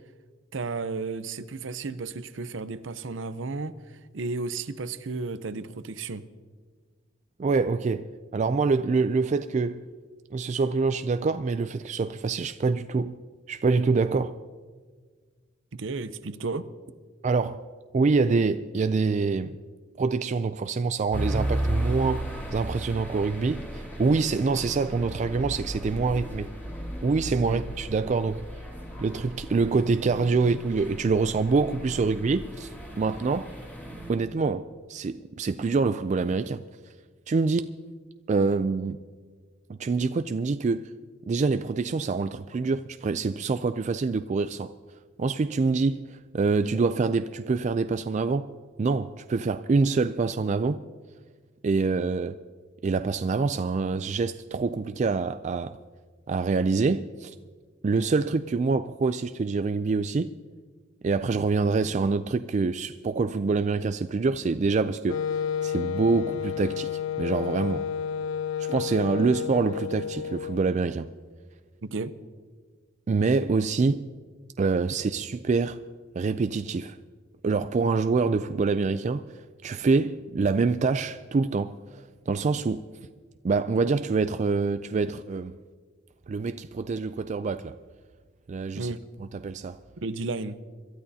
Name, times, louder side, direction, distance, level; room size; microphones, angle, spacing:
voice 1, 0.5-6.2 15.7-16.7 27.5-27.6 71.8-72.1 88.8-89.0 90.0-90.6, right 3 dB, 70° right, 0.7 m, -33 dB
voice 2, 7.4-9.9 10.3-13.2 13.5-14.4 17.2-17.6 17.9-19.6 20.0-26.5 27.0-28.6 29.0-33.5 34.1-36.9 37.3-37.7 38.3-39.0 39.7-40.9 41.3-44.7 45.2-48.5 48.8-50.8 51.6-52.4 52.8-55.8 56.3-57.4 57.8-60.3 61.0-65.2 65.6-67.9 68.6-71.1 73.1-74.1 74.6-75.8 76.1-77.0 77.4-82.8 83.4-85.5 86.3-87.8 88.5-88.9 89.2-89.8, right 4 dB, 35° right, 0.3 m, -26 dB
sound 1, 21.1-34.1, right 1 dB, 10° left, 2.5 m, -35 dB
Wind instrument woodwind instrument, 65.1-70.8, left 8 dB, 80° left, 0.3 m, -31 dB
26.0 x 12.5 x 2.8 m
head